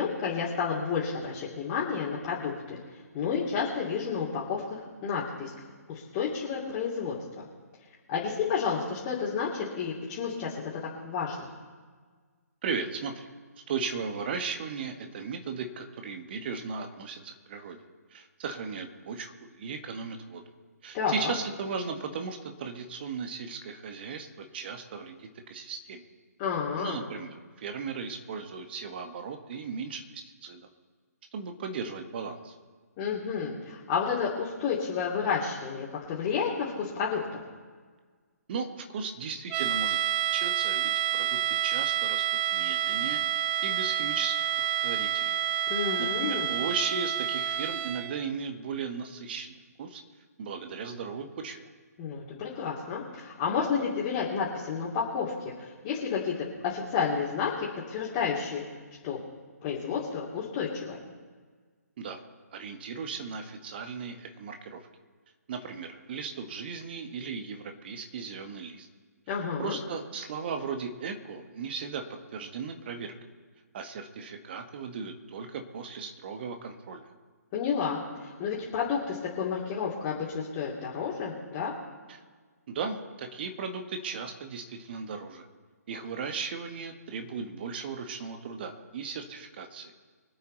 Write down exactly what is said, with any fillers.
только я стала больше обращать внимание на продукты, но и часто вижу на упаковках надпись «Устойчивое производство». Объясни, пожалуйста, что это значит и почему сейчас вот это так важно? Привет, смотри. Устойчивое выращивание– это методы, которые бережно относятся к природе, сохраняют почву и экономят воду. Так, Сейчас это важно потому, что традиционное сельское хозяйство часто вредит экосистеме. Ну, а, например, фермеры используют севооборот и меньше пестицидов, чтобы поддерживать баланс. мгм. А вот это устойчивое выращивание как-то влияет на вкус продуктов? Ну, вкус действительно может отличаться, ведь продукты часто растут медленнее и без химических ускорителей. Например, М, овощи из таких ферм иногда имеют более насыщенный вкус благодаря здоровой почве. Ну, это прекрасно. А можно ли доверять надписям на упаковке? Есть ли какие-то официальные знаки, подтверждающие, что производство устойчивое? Да, ориентируйся на официальные экомаркировки. Например, листок жизни или европейский зеленый лист. Ага. Просто слова вроде «эко» не всегда подтверждены проверкой, а сертификаты выдают только после строгого контроля. Поняла. Но ведь продукты с такой маркировкой обычно стоят дороже, да? Да, такие продукты часто действительно дороже. Их выращивание требует большего ручного труда и сертификации.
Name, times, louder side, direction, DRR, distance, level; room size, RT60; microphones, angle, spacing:
voice 1, 0.0-2.8 3.1-5.5 5.9-7.4 8.1-11.5 20.9-21.3 26.4-27.0 33.0-37.4 45.7-46.5 52.0-58.6 59.0-59.2 59.6-61.0 69.3-69.8 77.5-81.7, left 6 dB, 25° left, -6 dB, 2.8 m, -31 dB
voice 2, 12.6-13.3 13.7-17.8 18.1-20.4 20.8-26.0 26.8-30.7 31.3-32.5 38.5-42.2 42.5-45.4 45.7-50.0 50.4-51.7 62.0-62.2 62.5-64.8 65.5-68.9 69.3-72.0 72.3-73.1 73.7-77.1 82.1-82.2 82.7-85.4 85.9-89.9, right 5 dB, 40° right, 5 dB, 1.7 m, -36 dB
sound 1, 39.5-48.2, right 10 dB, 20° right, 0.5 m, -29 dB
24.5 x 8.7 x 4.1 m, 1.5 s
figure-of-eight pair, 140°, 9 cm